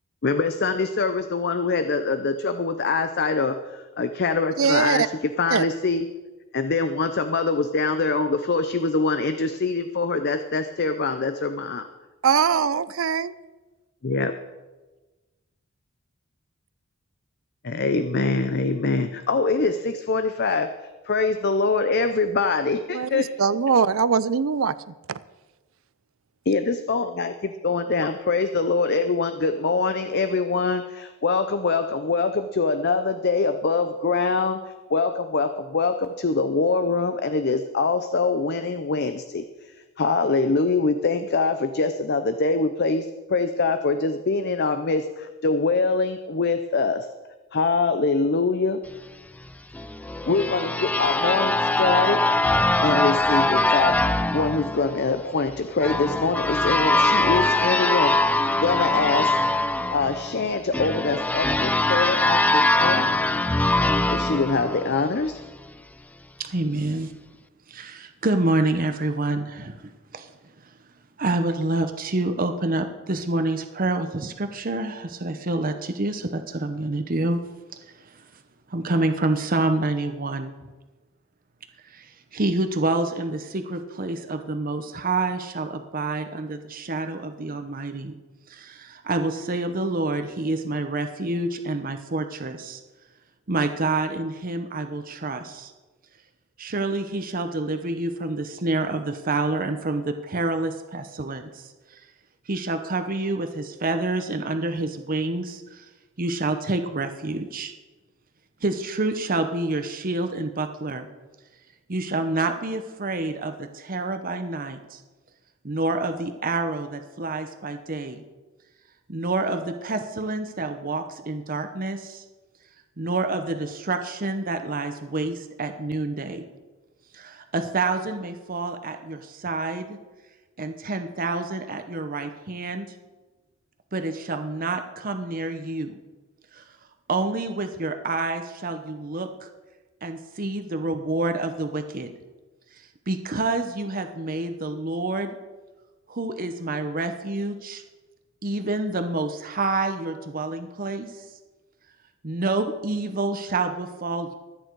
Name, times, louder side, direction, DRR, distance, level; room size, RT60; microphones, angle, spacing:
voice 1, 0.2-6.1 6.5-11.8 14.0-14.3 17.6-20.7 21.1-23.3 26.5-34.6 34.9-39.4 40.0-47.1 47.5-48.8 50.3-52.2 52.8-54.0 54.3-59.4 59.9-63.1 64.1-65.4, left 4 dB, 50° left, 9 dB, 0.6 m, -24 dB
voice 2, 4.6-5.1 5.5-5.6 12.2-13.3 22.9-24.7 25.1-25.2, right 6 dB, 75° right, 18 dB, 0.5 m, -21 dB
sound 1, 49.8-65.4, left 2 dB, 5° left, 0.4 m, -22 dB
voice 3, 66.4-67.1 67.7-70.3 71.2-77.4 78.0-78.1 78.7-80.5 81.9-88.1 88.5-92.8 93.5-95.7 96.6-101.4 101.9-102.0 102.5-105.8 106.2-107.7 108.6-111.1 111.9-115.0 115.6-118.2 119.1-122.2 123.0-126.4 127.1-130.0 130.6-132.9 133.9-136.0 136.5-136.6 137.1-139.5 140.0-142.1 143.1-145.4 146.1-147.8 148.4-151.1 152.2-154.3, right 2 dB, 40° right, 7 dB, 0.9 m, -27 dB
24.0 x 9.0 x 4.7 m, 1.2 s
head